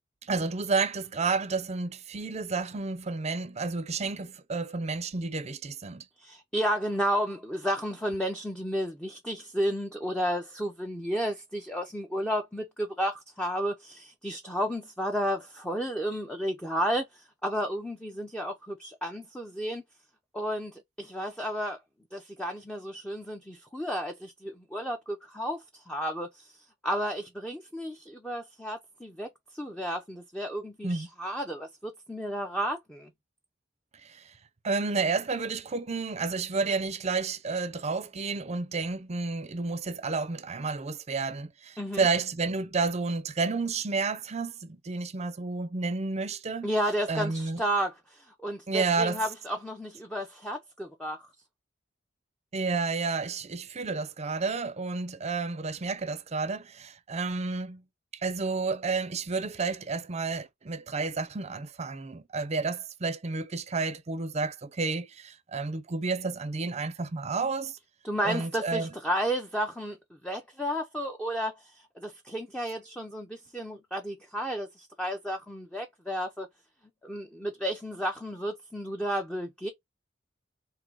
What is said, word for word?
Also, du sagtest grade, das sind viele Sachen von Men also, Geschenke v äh, von Menschen, die dir wichtig sind. Ja, genau, m Sachen von Menschen, die mir wichtig sind oder Souvenirs, die ich aus'm Urlaub mitgebracht habe. Die stauben zwar da voll im Regal, aber irgendwie sind die auch hübsch anzusehen. Und ich weiß aber, dass sie gar nicht mehr so schön sind wie früher, als ich die im Urlaub gekauft habe. Aber ich bringe es nicht übers Herz, die wegzuwerfen. Das wäre irgendwie Mhm. schade. Was würdest 'n mir da raten? Ähm, na, erst mal würde ich gucken also, ich würde ja nicht gleich, äh, draufgehen und denken, du musst jetzt alle auch mit einmal loswerden. Mhm. Vielleicht, wenn du da so 'n Trennungsschmerz hast, den ich mal so nennen möchte, Ja, der ist ganz ähm stark und ja, deswegen habe das ich's auch noch nicht übers Herz gebracht. Ja, ja, ich ich fühle das grade und, ähm oder ich merke das grade. Ähm, also, ähm, ich würde vielleicht erst mal mit drei Sachen anfangen. Äh, wäre das vielleicht 'ne Möglichkeit, wo du sagst, okay, ähm, du probierst das an denen einfach mal aus Du meinst, und, dass ich ähm drei Sachen wegwerfe oder das klingt ja jetzt schon so 'n bisschen radikal, dass ich drei Sachen wegwerfe. M mit welchen Sachen würdest 'n du da begi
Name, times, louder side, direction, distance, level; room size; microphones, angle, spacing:
voice 1, 0.3-6.0 30.8-31.1 34.0-34.2 34.6-46.7 47.1-47.6 48.7-49.2 52.5-57.8 58.2-67.8 68.2-68.9, right 4 dB, 35° right, 0.6 m, -31 dB
voice 2, 6.2-19.8 20.3-21.8 22.1-26.5 26.8-33.1 41.8-42.1 46.6-51.3 68.0-70.0 70.2-76.5 77.0-79.7, equal, 5° left, 0.7 m, -32 dB
3.8 x 2.8 x 4.7 m
head